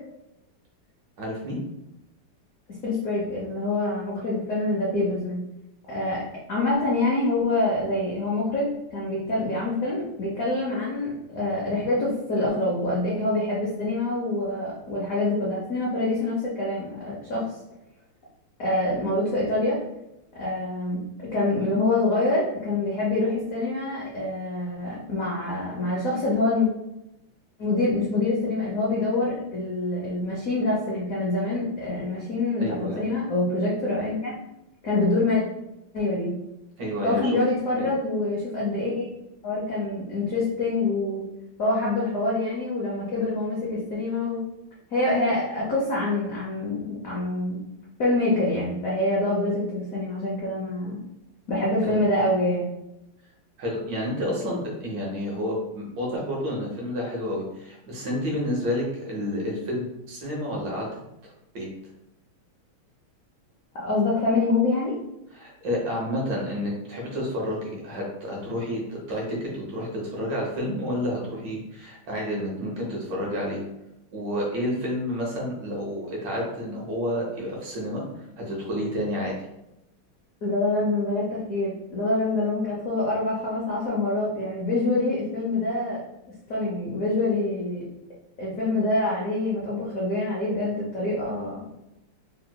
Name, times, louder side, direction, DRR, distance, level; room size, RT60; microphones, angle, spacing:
voice 1, 1.2-1.6 32.6-33.1 36.8-37.3 37.8-37.9 51.8-52.1 53.6-60.9 61.2-61.7 65.3-73.6 74.1-78.0 78.4-79.3, equal, 65° right, -2 dB, 1.3 m, -30 dB
voice 2, 2.8-5.4 5.9-6.2 6.5-17.5 18.6-19.8 20.3-21.0 21.3-26.7 27.6-34.3 34.8-35.4 35.9-36.3 37.0-39.0 39.4-41.2 41.6-44.4 44.9-47.6 48.0-51.0 51.5-52.7 63.7-64.9 80.4-86.0 86.5-87.8 88.4-91.5, left 2 dB, 80° left, -6 dB, 0.7 m, -25 dB
3.3 x 2.9 x 2.2 m, 0.88 s
omnidirectional pair, 2.4 m